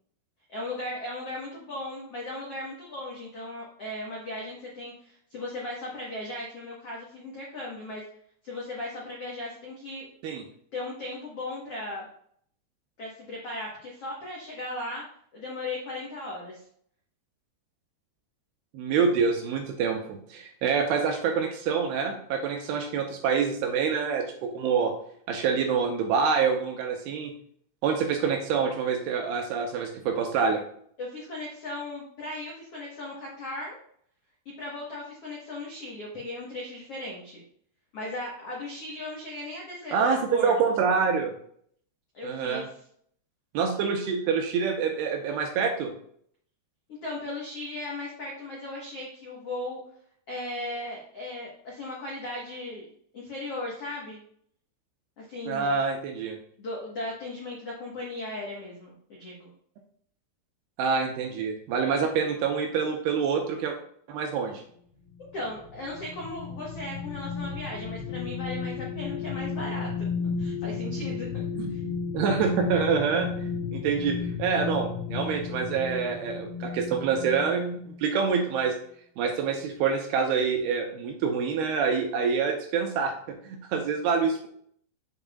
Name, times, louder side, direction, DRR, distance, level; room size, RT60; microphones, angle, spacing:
voice 1, 0.5-8.0 8.4-10.1 10.7-12.1 13.0-15.0 15.3-16.6 31.0-33.8 34.4-37.4 37.9-40.7 42.1-42.6 47.0-49.8 50.3-52.9 53.1-54.2 55.2-55.8 56.6-59.5 65.3-70.1 70.4-71.4 71.7-71.8, left 2 dB, 85° left, -4 dB, 1.3 m, -37 dB
voice 2, 18.7-24.9 25.3-27.3 27.8-30.6 39.9-41.3 42.2-42.6 43.5-45.9 55.5-56.4 60.8-63.7 64.1-64.6 71.5-71.7 72.1-73.3 73.7-78.8 79.2-84.5, right 6 dB, 75° right, 3 dB, 2.5 m, -26 dB
sound 1, 65.1-78.0 78.5-78.6, left 5 dB, 70° left, 3.0 m, -34 dB
8.1 x 7.2 x 2.4 m, 0.63 s
omnidirectional pair, 5.2 m